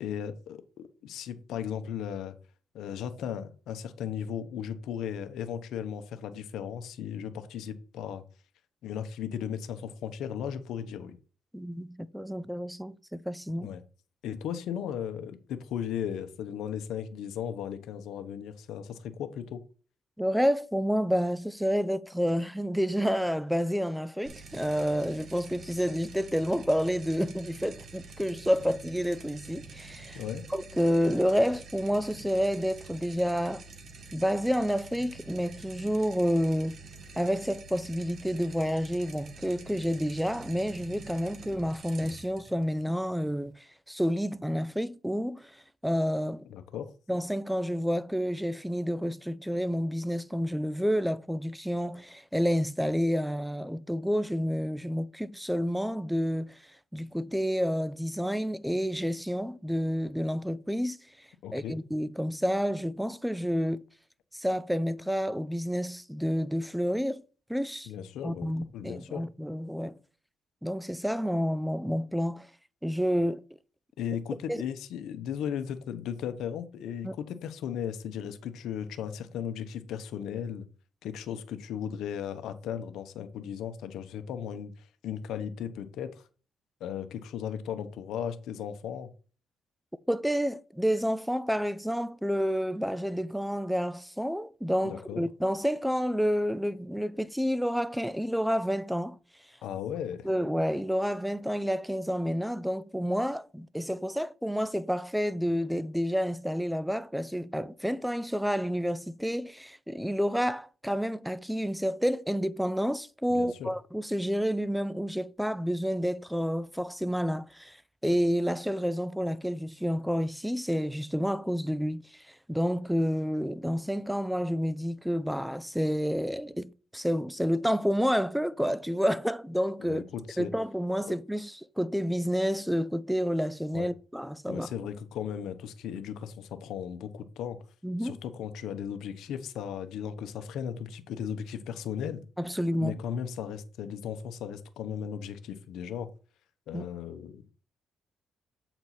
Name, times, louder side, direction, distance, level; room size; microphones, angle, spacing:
voice 1, 0.0-2.4 2.7-8.2 8.8-11.2 13.6-13.8 14.2-19.6 30.1-30.4 46.5-46.9 61.4-61.8 67.9-69.2 74.0-80.7 81.0-86.2 86.8-89.1 94.8-95.3 99.6-100.3 113.3-113.7 129.8-130.5 131.0-131.2 133.7-133.9 134.5-137.6 138.0-142.2 142.8-146.1 146.7-147.4, left 8 dB, 80° left, 0.9 m, -36 dB
voice 2, 11.5-13.7 20.2-30.2 30.5-33.6 34.1-36.8 37.2-45.6 45.8-46.4 47.1-56.6 56.9-61.0 61.5-63.8 64.3-67.2 67.5-67.9 68.2-70.0 70.6-72.5 72.8-73.4 74.5-74.6 77.0-77.1 90.1-99.2 100.2-117.8 118.0-122.0 122.3-130.0 130.4-134.7 137.8-138.2 142.4-143.0 146.7-146.9, equal, ahead, 0.5 m, -29 dB
sound 1, 24.3-43.5, right 4 dB, 60° right, 1.3 m, -48 dB
8.0 x 4.4 x 4.2 m
cardioid pair, 90°, 0 cm